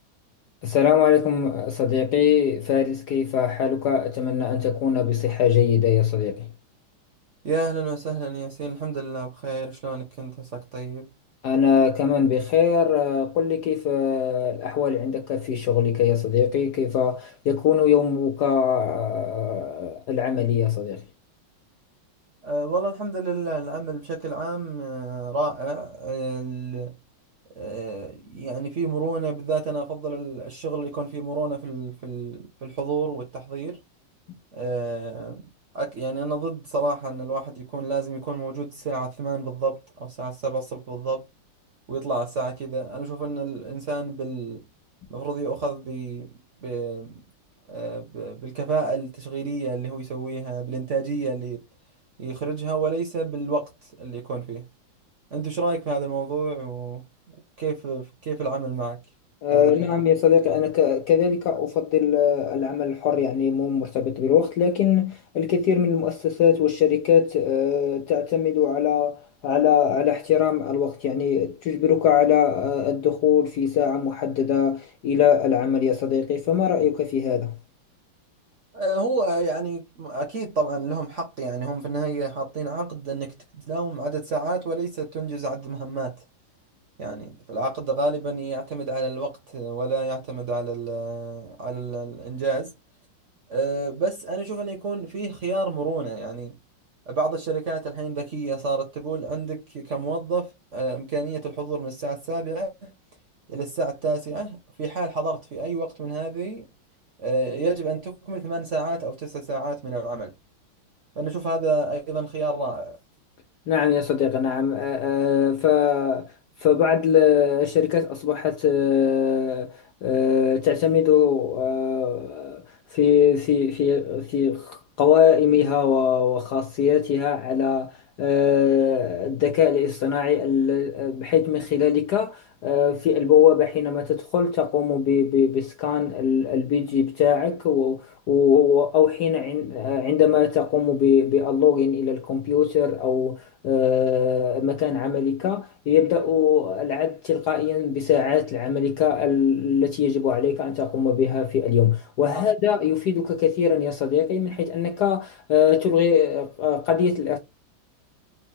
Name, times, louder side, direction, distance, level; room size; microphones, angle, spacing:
voice 1, 0.6-6.5 11.4-21.0 59.4-77.5 113.7-116.3 116.6-122.6 122.9-157.4, left 8 dB, 75° left, 0.9 m, -21 dB
voice 2, 7.4-11.1 22.4-26.9 27.6-33.8 34.5-35.4 35.7-41.2 41.9-44.6 45.1-46.3 46.6-47.1 47.7-51.6 52.2-54.6 55.3-57.0 57.3-59.0 59.5-59.7 78.7-86.1 87.0-92.7 93.5-96.5 97.1-102.9 103.5-106.7 107.2-110.3 111.2-113.0 152.3-152.4, right 3 dB, 50° right, 0.9 m, -29 dB
4.1 x 2.2 x 4.2 m
omnidirectional pair, 2.3 m